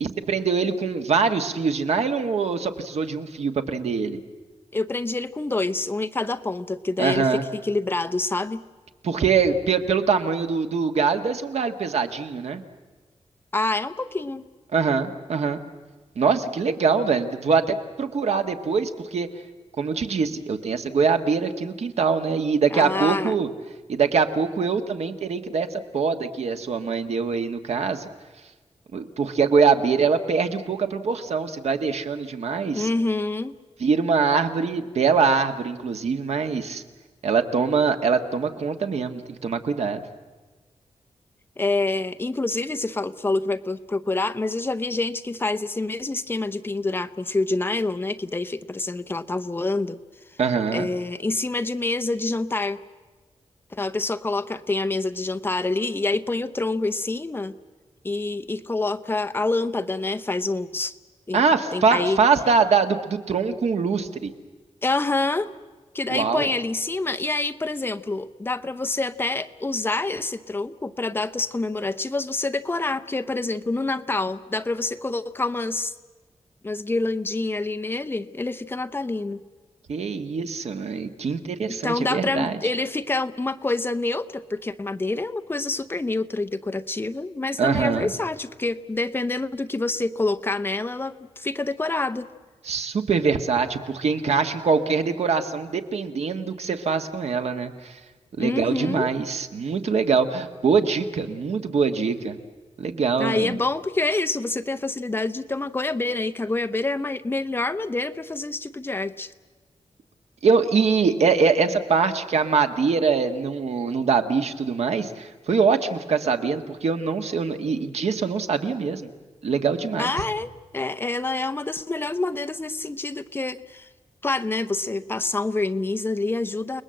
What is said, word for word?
E você prendeu ele com vários fios de nylon ou só precisou de um fio para prender ele? Eu prendi ele com dois, um em cada ponta, porque daí uhum. ele fica equilibrado, sabe? Porque pelo tamanho do, do galho, deve ser um galho pesadinho, né? Ah, é um pouquinho. Aham, uhum, aham. Uhum. Nossa, que legal, velho. Vou até procurar depois, porque, como eu te disse, eu tenho essa goiabeira aqui no quintal, né? E daqui a ah. pouco, e daqui a pouco eu também terei que dar essa poda que a sua mãe deu aí no caso. Porque a goiabeira, ela perde um pouco a proporção. Se vai deixando demais, uhum. vira uma árvore, bela árvore, inclusive, mas ela toma, ela toma conta mesmo. Tem que tomar cuidado. É, inclusive, você falou, falou que vai procurar, mas eu já vi gente que faz esse mesmo esquema de pendurar com fio de nylon, né? Que daí fica parecendo que ela tá voando, uhum. é, em cima de mesa de jantar. Então a pessoa coloca, tem a mesa de jantar ali, e aí põe o tronco em cima... E, e coloca a lâmpada, né? Faz uns... Ah, fa aí... faz da, da, do, do tronco um lustre. Aham. Uhum. Que daí Uau. Põe ali em cima. E aí, por exemplo, dá pra você até usar esse tronco pra datas comemorativas você decorar. Porque, por exemplo, no Natal, dá pra você colocar umas, umas guirlandinhas ali nele. Ele fica natalino. Que isso, mãe. Que interessante, então, dá é pra, ele fica uma coisa neutra, porque a madeira é uma coisa super neutra e decorativa, mas também uhum. é versátil, porque dependendo do que você colocar nela, ela fica decorada. Super versátil, porque encaixa em qualquer decoração, dependendo do que você faz com ela, né? Legal uhum. demais, muito legal. Boa dica, muito boa dica. Legal. Aí né? é bom porque é isso, você tem a facilidade de ter uma goiabeira aí, que a goiabeira é a melhor madeira para fazer esse tipo de arte. Eu, e essa parte que a madeira não, não dá bicho e tudo mais, foi ótimo ficar sabendo, porque eu não sei, eu, e disso eu não sabia mesmo. Legal demais. Ah, é, é. Ela é uma das melhores madeiras nesse sentido, porque, claro, né, você passar um verniz ali ajuda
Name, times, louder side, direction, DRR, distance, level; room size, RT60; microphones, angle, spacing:
voice 1, 0.0-4.2 7.0-7.4 9.0-12.6 14.7-15.6 16.1-19.3 19.8-23.5 23.9-28.1 28.9-32.9 33.8-36.8 37.2-40.0 50.4-50.9 61.3-64.3 66.1-66.5 79.9-82.6 87.6-88.1 92.6-98.0 98.4-102.4 102.8-103.6 110.4-119.1 119.4-120.1, right 5 dB, 75° right, 7 dB, 1.5 m, -23 dB
voice 2, 4.7-8.6 13.5-14.4 22.7-23.3 32.7-33.5 41.6-50.0 50.7-52.8 53.7-57.5 58.0-60.9 61.3-61.4 61.7-62.2 64.8-65.5 65.9-75.9 76.6-79.4 81.8-92.3 98.4-99.1 103.2-109.3 120.0-123.9 124.2-126.8, left 2 dB, 20° left, 11 dB, 0.7 m, -27 dB
29.5 x 19.5 x 7.7 m, 1.3 s
wide cardioid pair, 170°, 11 cm